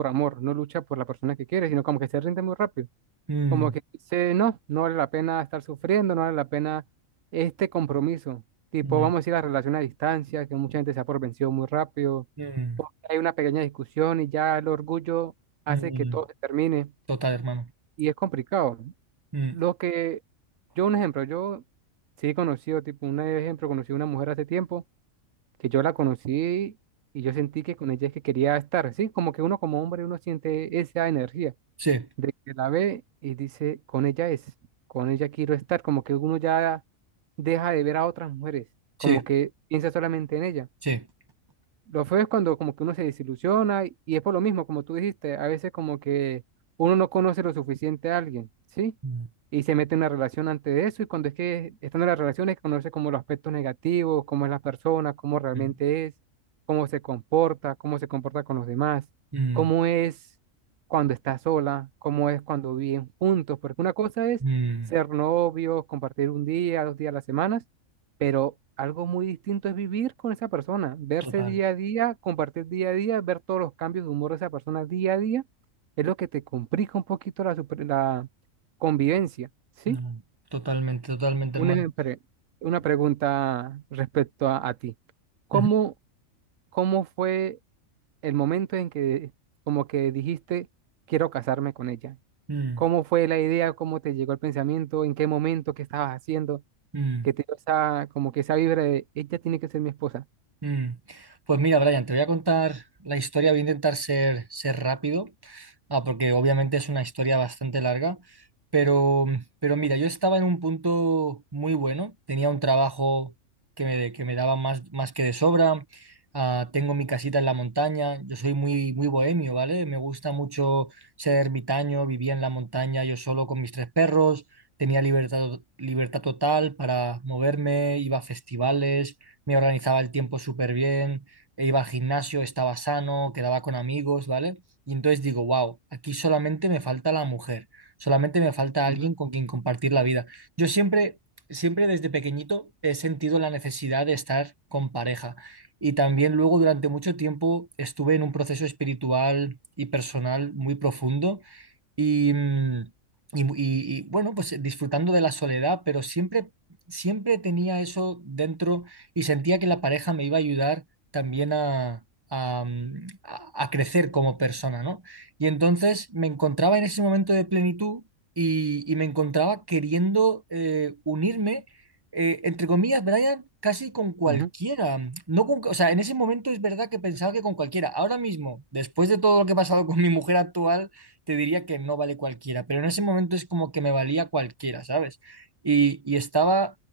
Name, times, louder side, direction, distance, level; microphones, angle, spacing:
voice 1, 0.0-2.9 3.5-3.8 4.1-6.8 7.3-8.4 8.7-12.2 12.8-15.3 15.7-16.9 18.0-18.9 19.5-20.2 20.8-21.6 22.2-24.8 25.6-26.7 27.1-31.5 32.2-34.4 34.9-36.8 37.4-38.6 39.0-40.7 41.9-46.4 46.8-48.5 48.8-48.9 49.5-56.1 56.7-59.0 59.5-60.2 60.9-64.4 64.9-67.6 68.2-75.4 76.0-78.3 78.8-79.5 79.8-80.0 81.6-82.2 82.6-84.9 85.5-85.9 86.7-87.6 88.2-89.3 89.7-90.7 91.1-92.2 92.8-96.6 97.2-100.2 138.9-139.1 174.3-174.5, right 11 dB, 70° right, 1.1 m, -26 dB
voice 2, 3.3-3.7 8.8-9.1 12.4-12.8 15.7-16.2 17.1-17.7 19.3-19.6 31.8-32.1 39.0-39.3 40.8-41.0 49.0-49.3 55.5-55.7 59.3-59.7 64.4-64.9 71.2-71.5 79.9-80.1 80.5-81.8 85.5-85.7 92.5-92.8 96.9-97.3 100.6-108.2 108.7-113.3 113.8-116.0 116.3-120.9 121.2-124.4 124.8-129.1 129.5-131.2 131.6-134.6 134.9-135.8 136.0-137.6 138.0-141.2 141.5-151.7 152.0-152.9 153.3-156.5 156.9-160.8 161.1-162.0 162.3-168.0 168.4-171.6 172.1-186.7, right 3 dB, 20° right, 0.7 m, -25 dB
omnidirectional pair, 1.4 m